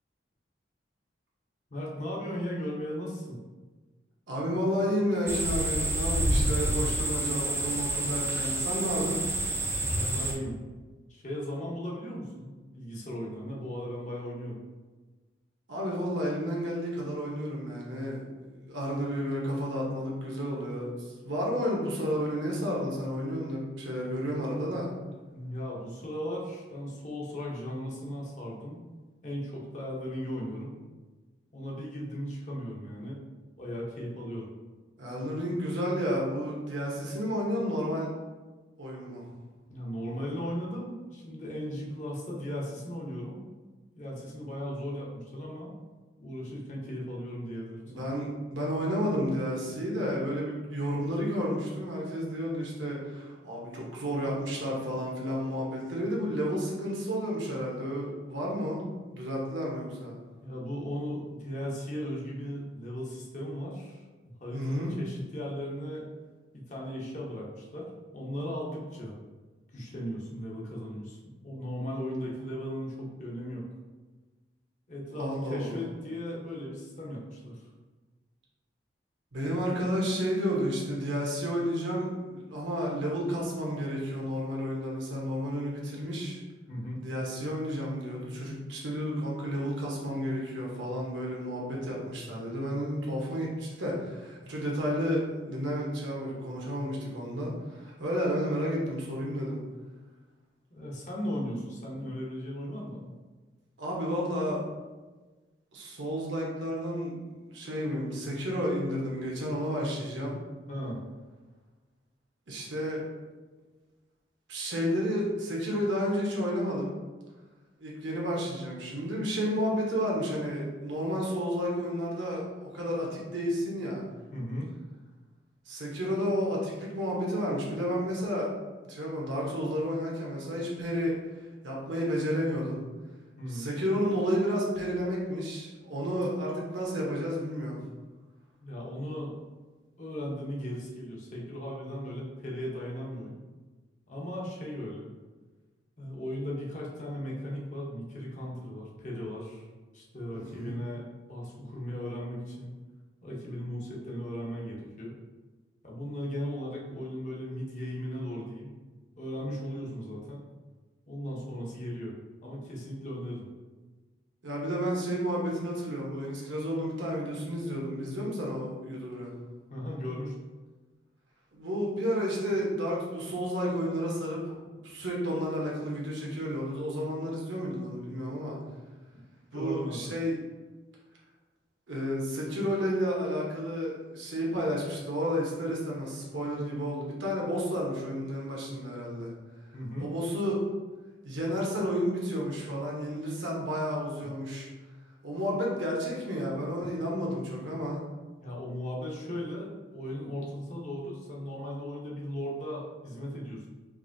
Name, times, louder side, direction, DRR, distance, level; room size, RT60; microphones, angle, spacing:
voice 1, 1.7-3.4 9.9-10.6 11.1-14.6 25.3-28.8 29.2-30.7 31.5-33.2 33.6-34.5 39.7-43.4 43.9-45.7 46.2-48.1 60.4-64.0 64.4-64.6 65.0-66.0 66.5-67.9 68.1-69.1 69.7-71.2 71.4-73.6 74.9-77.6 86.7-87.0 100.7-103.1 110.7-111.0 124.3-124.7 133.4-133.7 138.6-139.3 140.0-143.4 144.1-145.1 146.0-149.6 149.9-152.7 153.2-155.2 155.8-158.7 159.2-160.4 161.1-162.1 162.4-163.5 169.7-170.4 179.5-180.1 189.7-190.1 194.2-194.3 198.4-203.7, equal, 40° left, -4 dB, 0.8 m, -37 dB
voice 2, 4.3-9.3 15.7-24.9 35.0-38.1 38.8-39.2 47.9-58.8 59.1-60.1 64.5-64.9 75.1-75.8 79.3-86.4 87.0-99.6 103.8-104.6 105.7-107.2 107.5-110.4 112.5-113.0 114.5-116.9 117.8-124.0 125.7-128.5 128.8-131.1 131.6-132.8 133.5-137.8 150.3-150.7 164.4-169.3 171.5-174.4 174.7-178.6 179.5-180.3 181.9-189.3 190.0-190.6 191.2-194.7 195.2-198.0, equal, 80° right, -3 dB, 1.0 m, -31 dB
sound 1, 5.3-10.3, right 1 dB, 15° right, 0.4 m, -28 dB
4.7 x 2.6 x 2.6 m, 1.3 s
head